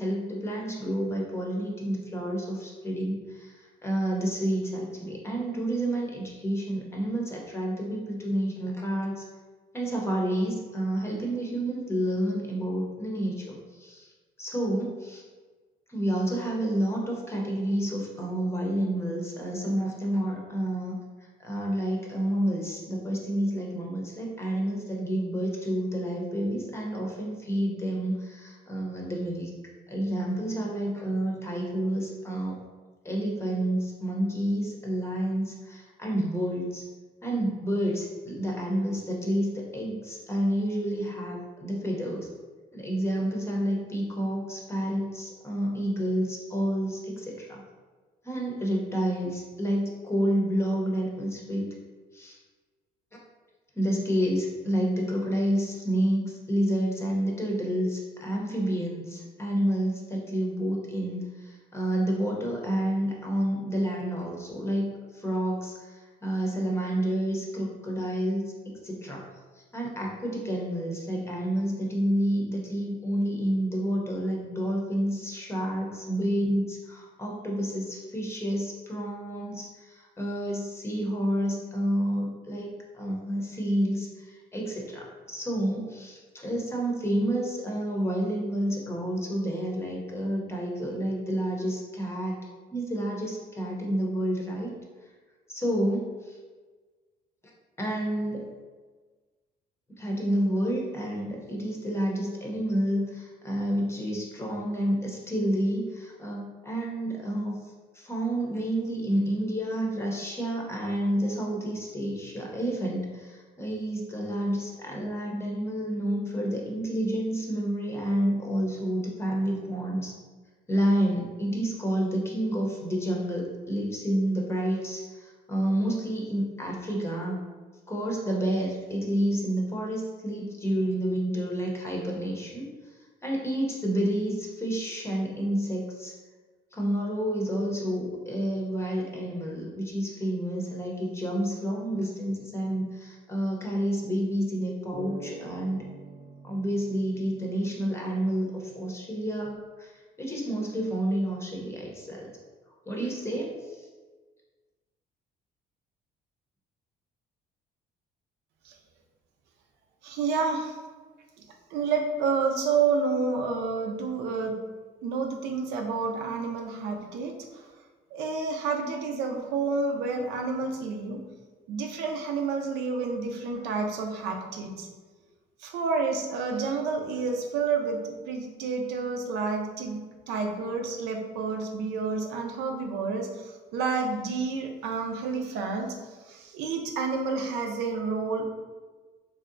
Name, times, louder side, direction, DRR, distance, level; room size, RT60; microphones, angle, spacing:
voice 1, 0.0-9.2 9.7-14.1 14.4-15.2 15.9-29.5 29.9-32.6 33.0-36.9 37.2-42.3 42.7-47.6 48.2-51.7 52.1-52.4 53.7-68.5 68.8-69.2 69.5-92.4 92.7-94.7 95.5-96.4 97.8-98.5 99.9-120.1 120.7-127.4 127.9-136.1 136.7-145.8 146.4-152.3 152.9-153.9, right 1 dB, 15° left, -2 dB, 0.7 m, -29 dB
sound 1, 144.9-148.3, right 2 dB, 40° right, 0.6 m, -45 dB
voice 2, 160.0-160.8 161.7-164.6 165.0-167.7 168.1-171.2 171.7-174.9 175.6-188.5, right 4 dB, 85° right, 3 dB, 0.5 m, -29 dB
3.2 x 2.7 x 2.5 m, 1.4 s
cardioid pair, 110°, 17 cm